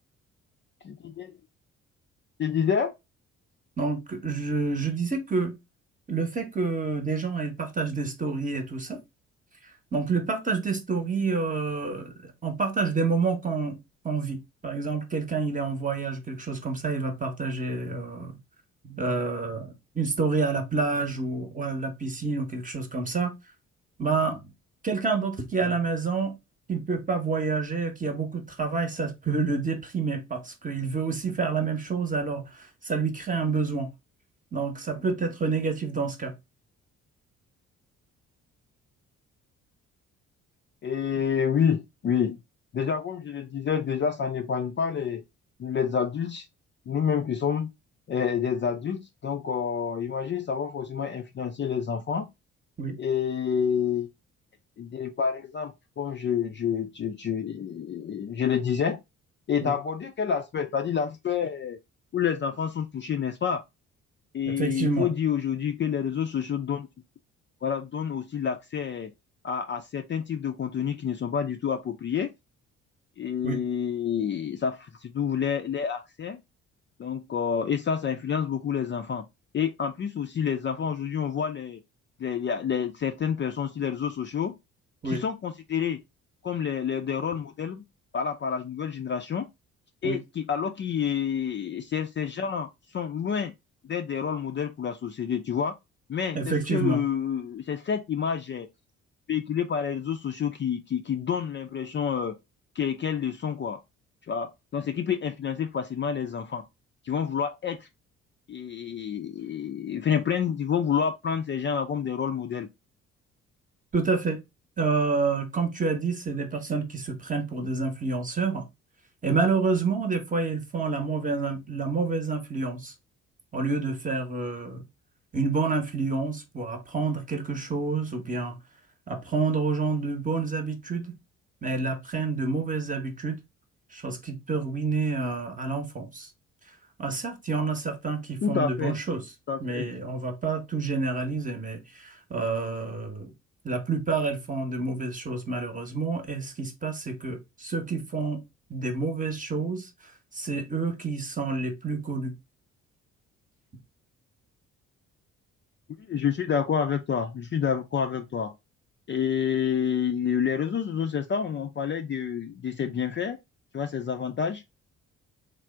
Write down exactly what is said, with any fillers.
Tu disais, tu disais? Donc, je, je disais que le fait que des gens ils partagent des stories et tout ça, donc le partage des stories, euh, on partage des moments qu'on qu'on vit. Par exemple, quelqu'un il est en voyage, quelque chose comme ça, il va partager euh, euh, une story à la plage ou, ou à la piscine ou quelque chose comme ça. Ben, quelqu'un d'autre qui est à la maison, qui ne peut pas voyager, qui a beaucoup de travail, ça peut le déprimer parce qu'il veut aussi faire la même chose, alors ça lui crée un besoin. Donc, ça peut être négatif dans ce cas. Et oui, oui. Déjà, comme je le disais, déjà, ça n'épargne pas les, les adultes, nous-mêmes qui sommes euh, des adultes. Donc, euh, imagine, ça va forcément influencer les enfants. Oui, Et, et par exemple, comme je, je, tu- tu- je le disais, et oui, d'aborder quel aspect? C'est-à-dire l'aspect où les enfants sont touchés, n'est-ce pas? Et il faut effectivement. dire aujourd'hui que les réseaux sociaux donnent, voilà, donnent aussi l'accès à, à certains types de contenus qui ne sont pas du tout appropriés. Oui, Et ça, surtout les, les accès. Donc, euh, et ça, ça influence beaucoup les enfants. Et en plus aussi, les enfants, aujourd'hui, on voit les, les, les- les- certaines personnes sur les réseaux sociaux qui oui, sont considérées comme les, les- des rôles modèles voilà, par la nouvelle génération. Et oui, qui, alors que ces, ces gens sont loin d'être des rôles modèles pour la société, tu vois. Mais c'est ce que, effectivement. euh, c'est cette image euh, véhiculée par les réseaux sociaux qui, qui, qui donne l'impression euh, qu'elles qu'elles le sont, quoi. Tu vois. Donc, ce qui peut influencer facilement les enfants qui vont vouloir être et, enfin, prendre, ils vont vouloir prendre ces gens comme des rôles modèles. Tout à fait. Euh, comme tu as dit, c'est des personnes qui se prennent pour des influenceurs. Et malheureusement, des fois, ils font la mauvaise, la mauvaise influence. Au lieu de faire euh, une bonne influence pour apprendre quelque chose ou bien apprendre aux gens de bonnes habitudes, mais elles apprennent de mauvaises habitudes, chose qui peut ruiner euh, à l'enfance. Ah, certes, il y en a certains qui Tout font à de bonnes fait. choses, Tout à fait. mais on va pas tout généraliser. Mais euh, la plupart, elles font de mauvaises choses, malheureusement. Et ce qui se passe, c'est que ceux qui font des mauvaises choses, c'est eux qui sont les plus connus. Oui, je suis d'accord avec toi. Je suis d'accord avec toi. Et les réseaux sociaux, c'est ça, on parlait de, de ses bienfaits, tu vois, ses avantages.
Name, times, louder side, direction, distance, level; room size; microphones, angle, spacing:
voice 1, 0.8-1.3 2.4-2.9 40.8-42.4 42.7-45.2 45.6-46.5 46.9-47.7 48.1-52.3 53.0-54.1 54.8-59.0 59.5-61.8 62.1-63.6 64.3-66.9 67.6-69.1 69.4-72.3 73.2-76.4 77.0-79.3 79.5-81.8 82.2-84.6 85.0-86.0 86.4-87.8 88.1-89.5 90.0-93.5 93.8-95.8 96.1-98.7 99.3-102.4 102.8-103.8 104.3-106.7 107.0-107.9 108.5-112.7 138.4-139.0 139.5-139.9 156.0-158.5 159.1-163.4 163.7-164.6, left 7 dB, 30° left, 0.5 m, -28 dB
voice 2, 3.8-5.6 6.1-9.0 9.9-13.8 14.0-18.4 18.8-23.3 24.0-24.5 24.8-26.4 26.7-33.9 34.5-36.3 52.8-53.0 59.6-59.7 64.5-65.1 73.4-73.6 85.0-85.2 90.0-90.2 96.3-97.0 113.9-114.4 114.8-118.7 119.2-122.9 123.5-124.8 125.3-128.6 129.1-131.2 131.6-133.4 133.9-136.3 137.0-139.2 139.6-143.3 143.6-148.4 148.7-152.3, right 4 dB, 20° right, 0.9 m, -28 dB
3.2 x 2.1 x 3.4 m
hypercardioid pair, 50°, 36 cm